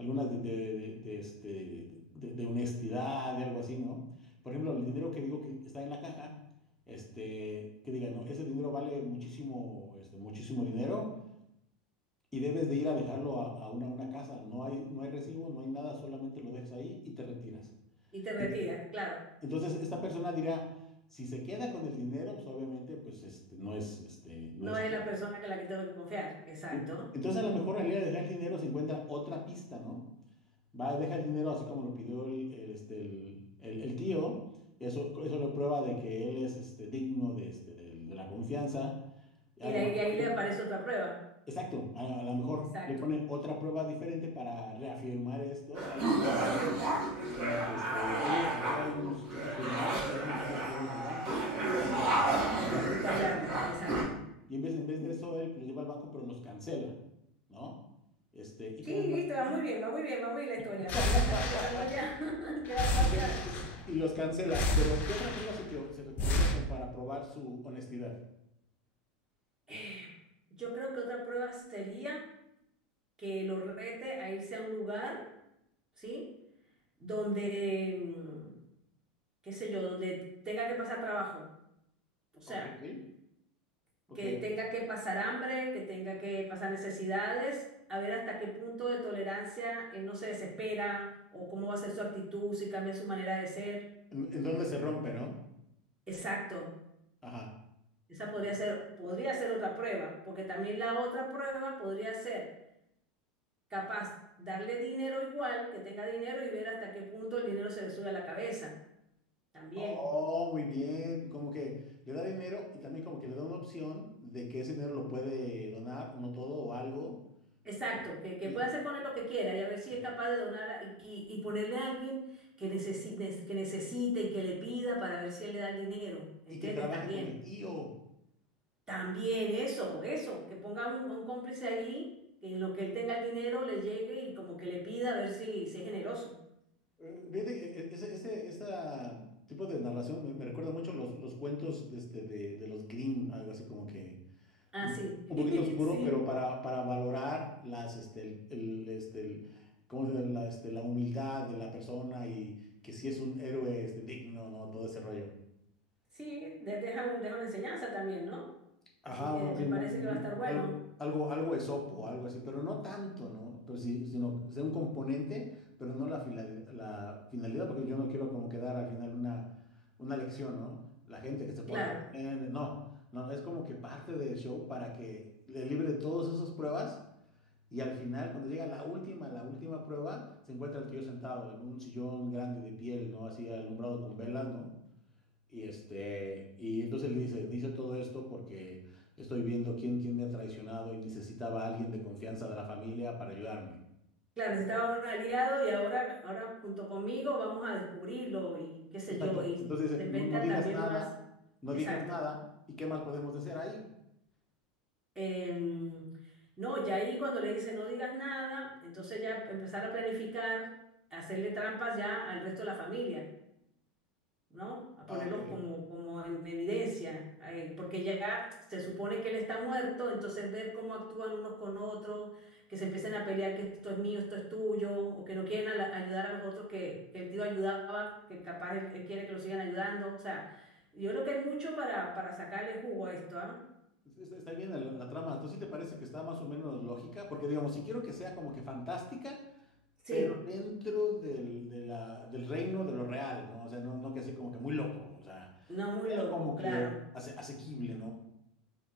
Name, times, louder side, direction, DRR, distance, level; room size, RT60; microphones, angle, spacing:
voice 1, 0.0-4.0 4.4-6.4 6.9-11.1 12.3-17.7 18.4-18.5 19.4-20.6 21.1-24.8 26.7-26.8 27.1-30.0 30.7-34.4 34.8-39.0 39.6-39.8 40.2-40.3 41.5-46.8 47.3-52.3 52.6-52.9 54.5-56.9 57.5-57.8 58.3-59.2 59.4-59.5 60.8-61.9 63.0-63.5 63.9-68.1 82.5-83.0 84.1-84.4 94.1-95.3 97.2-97.5 109.8-111.8 112.1-117.2 118.5-118.6 126.5-127.9 137.0-144.1 144.8-144.9 145.3-152.5 152.8-155.3 159.0-160.7 161.0-165.5 165.8-169.4 170.0-170.8 171.0-171.8 172.1-172.7 173.1-177.0 177.7-180.2 180.5-184.7 185.5-193.8 199.2-201.1 201.6-202.4 202.7-203.9 215.1-215.6 234.2-239.4 240.1-245.5 246.1-246.9 247.1-248.1, left 2 dB, 10° left, -1 dB, 0.9 m, -38 dB
voice 2, 18.1-19.2 24.6-27.0 39.6-41.2 42.5-42.9 52.9-54.2 58.8-63.3 69.7-70.1 70.6-72.3 73.2-75.3 76.0-76.3 77.0-78.6 79.4-81.4 82.3-82.7 84.1-87.6 87.9-93.9 96.1-96.7 98.1-102.5 103.7-104.1 104.4-108.7 109.5-110.0 117.6-127.3 128.9-132.1 132.4-136.3 144.7-146.1 156.1-158.5 159.2-160.7 171.7-172.0 194.4-199.6 200.0-201.0 201.7-202.2 205.2-206.1 206.6-210.7 211.1-213.3 214.5-233.6 240.0-240.3 245.7-247.0, right 1 dB, 20° right, -4 dB, 1.1 m, -37 dB
sound 1, 45.7-54.0, right 2 dB, 40° right, 1.1 m, -32 dB
sound 2, 60.9-62.3 62.6-64.0 64.5-65.7 66.2-66.5, equal, 45° left, 0.5 m, -30 dB
2.7 x 2.2 x 3.9 m, 0.79 s
hypercardioid pair, 100°, 4 cm